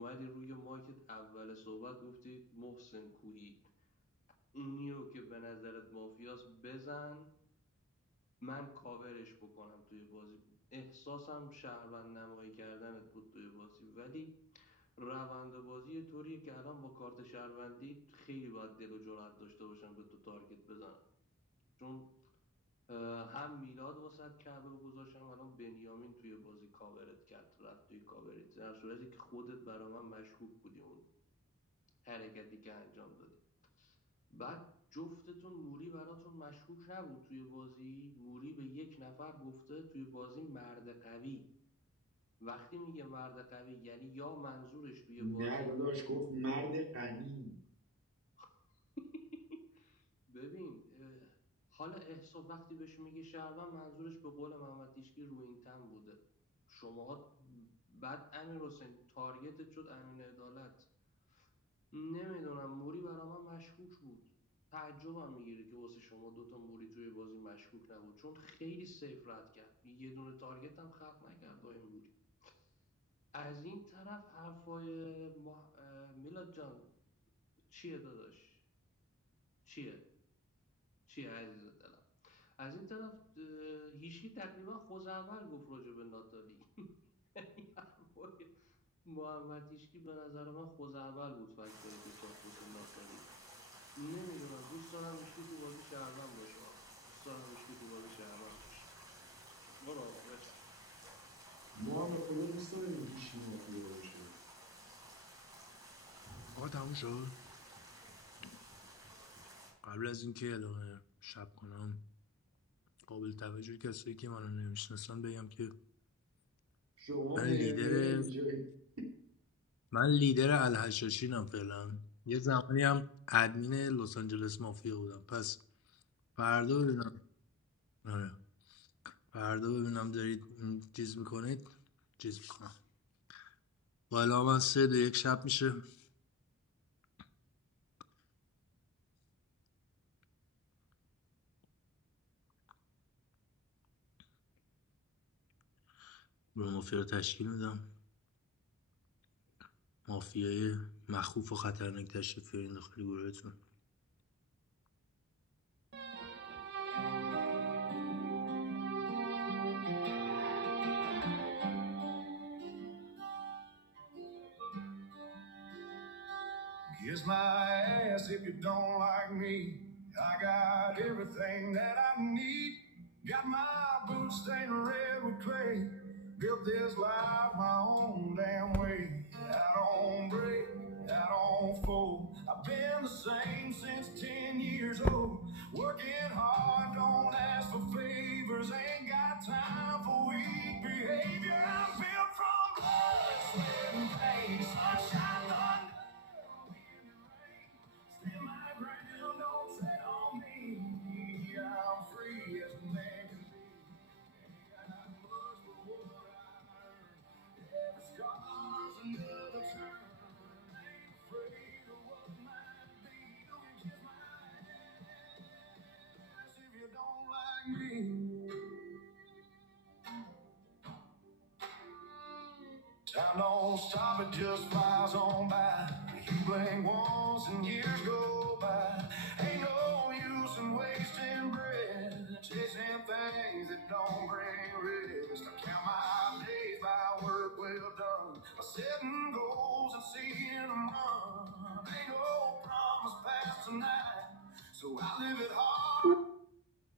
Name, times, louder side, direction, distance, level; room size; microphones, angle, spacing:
voice 1, 0.0-3.5 4.5-7.3 8.4-21.0 21.8-22.0 22.9-31.1 32.0-33.3 33.8-33.9 34.3-34.6 34.9-41.4 42.4-45.7 48.4-48.5 49.1-50.0 50.3-51.3 51.7-56.2 56.7-60.7 61.3-61.5 61.9-64.2 64.7-72.1 72.4-72.5 73.3-76.9 77.7-78.6 79.7-80.0 81.1-86.9 87.3-88.7 89.0-98.8 99.8-100.6, left 1 dB, 35° left, 1.6 m, -50 dB
voice 2, 45.2-47.6 101.7-104.3 117.0-118.6, right 1 dB, 80° right, 2.7 m, -39 dB
sound 1, 91.6-109.7, right 1 dB, 20° right, 4.4 m, -56 dB
voice 3, 106.5-107.3 109.8-112.0 113.1-115.7 117.4-118.3 119.9-125.6 126.4-127.1 128.0-128.4 129.1-131.6 132.2-132.7 133.3-133.5 134.1-135.8 146.0-146.2 146.6-147.9 150.1-153.5, left 7 dB, 80° left, 0.4 m, -35 dB
voice 4, 155.9-219.5 219.9-220.5 220.8-221.3 221.6-246.1, right 4 dB, 45° right, 0.6 m, -37 dB
sound 2, 177.0-187.7, left 1 dB, 10° left, 0.4 m, -46 dB
13.5 x 6.3 x 5.7 m
head